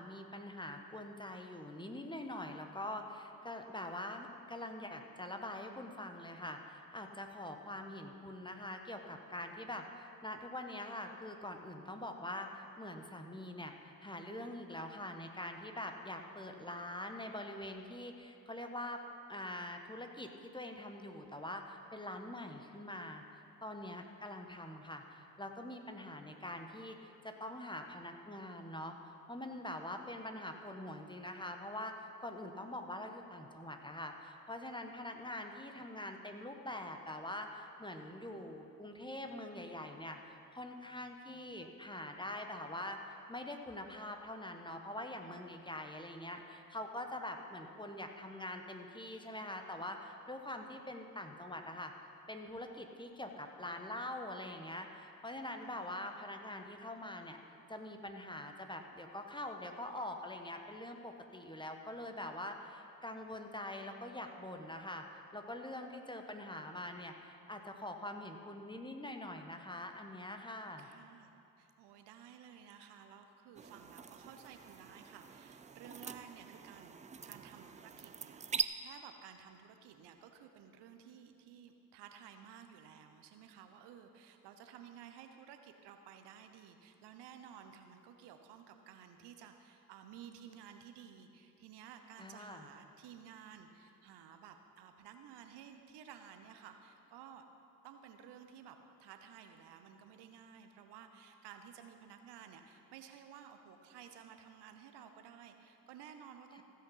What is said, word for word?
มีปัญหากวนใจอยู่นิดๆหน่อยๆแล้วก็ก็แบบว่ากำลังอยากจะระบายให้คุณฟังเลยค่ะอาจจะขอความเห็นคุณนะคะเกี่ยวกับการที่แบบณทุกวันนี้ค่ะคือก่อนอื่นต้องบอกว่าเหมือนสามีเนี่ยหาเรื่องอีกแล้วค่ะในการที่แบบอยากเปิดร้านในบริเวณที่เขาเรียกว่าอ่าธุรกิจที่ตัวเองทำอยู่แต่ว่าเป็นร้านใหม่ขึ้นมาตอนเนี้ยกำลังทำค่ะแล้วก็มีปัญหาในการที่จะต้องหาพนักงานเนาะเพราะมันแบบว่าเป็นปัญหาปวดหัวจริงๆนะคะเพราะว่าก่อนอื่นต้องบอกว่าเราอยู่ต่างจังหวัดอะค่ะเพราะฉะนั้นพนักงานที่ทำงานเต็มรูปแบบแต่ว่าเหมือนอยู่กรุงเทพเมืองใหญ่ๆเนี่ยค่อนข้างที่หาได้แบบว่าไม่ได้คุณภาพเท่านั้นเนาะเพราะว่าอย่างเมืองใหญ่ๆอะไรเงี้ยเขาก็จะแบบเหมือนคนอยากทำงานเต็มที่ใช่ไหมคะแต่ว่าด้วยความที่เป็นต่างจังหวัดอะค่ะเป็นธุรกิจที่เกี่ยวกับร้านเหล้าอะไรอย่างเงี้ยเพราะฉะนั้นแบบว่าพนักงานที่เข้ามาเนี่ยจะมีปัญหาจะแบบเดี๋ยวก็เข้าเดี๋ยวก็ออกอะไรเงี้ยเป็นเรื่องปกติอยู่แล้วก็เลยแบบว่ากังวลใจแล้วก็อยากบ่นนะคะแล้วก็เรื่องที่เจอปัญหามาเนี่ยอาจจะขอความเห็นคุณนิดๆหน่อยๆนะคะอันเนี้ยค่ะค่ะโอ้ยได้เลยนะคะแล้วคือฟังแล้วก็เข้าใจคุณได้ค่ะเรื่องแรกเนี่ยคือการการทำธุรกิจเนี่ยแค่แบบการทำธุรกิจเนี่ยก็คือเป็นเรื่องที่ที่ท้าทายมากอยู่แล้วใช่ไหมคะว่าเออเราจะทำยังไงให้ธุรกิจเราไปได้ดีแล้วแน่นอนค่ะมันก็เกี่ยวข้องกับการที่จะอ่ามีทีมงานที่ดีทีเนี้ยการจะหาทีมงานหาแบบอ่าพนักงานให้ที่ร้านเนี่ยค่ะก็ต้องเป็นเรื่องที่แบบท้าทายอยู่แล้วมันก็ไม่ได้ง่ายเพราะว่าการที่จะมีพนักงานเนี่ยไม่ใช่ว่าโอ้โหใครจะมาทำงานให้เราก็ได้ก็แน่นอนว่าต้อง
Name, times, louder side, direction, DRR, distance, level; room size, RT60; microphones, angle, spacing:
voice 1, 0.0-19.0 19.3-51.9 52.3-57.4 57.7-65.0 65.3-70.9 92.2-92.7, left 1 dB, 10° left, 4 dB, 1.1 m, -44 dB
voice 2, 55.6-56.2 70.8-77.0 77.3-78.4 78.8-97.4 97.8-106.6, right 8 dB, 65° right, 6 dB, 0.9 m, -55 dB
sound 1, 73.6-78.6, right 6 dB, 20° right, 0.4 m, -43 dB
15.5 x 5.7 x 5.6 m, 2.8 s
hypercardioid pair, 45°, 43 cm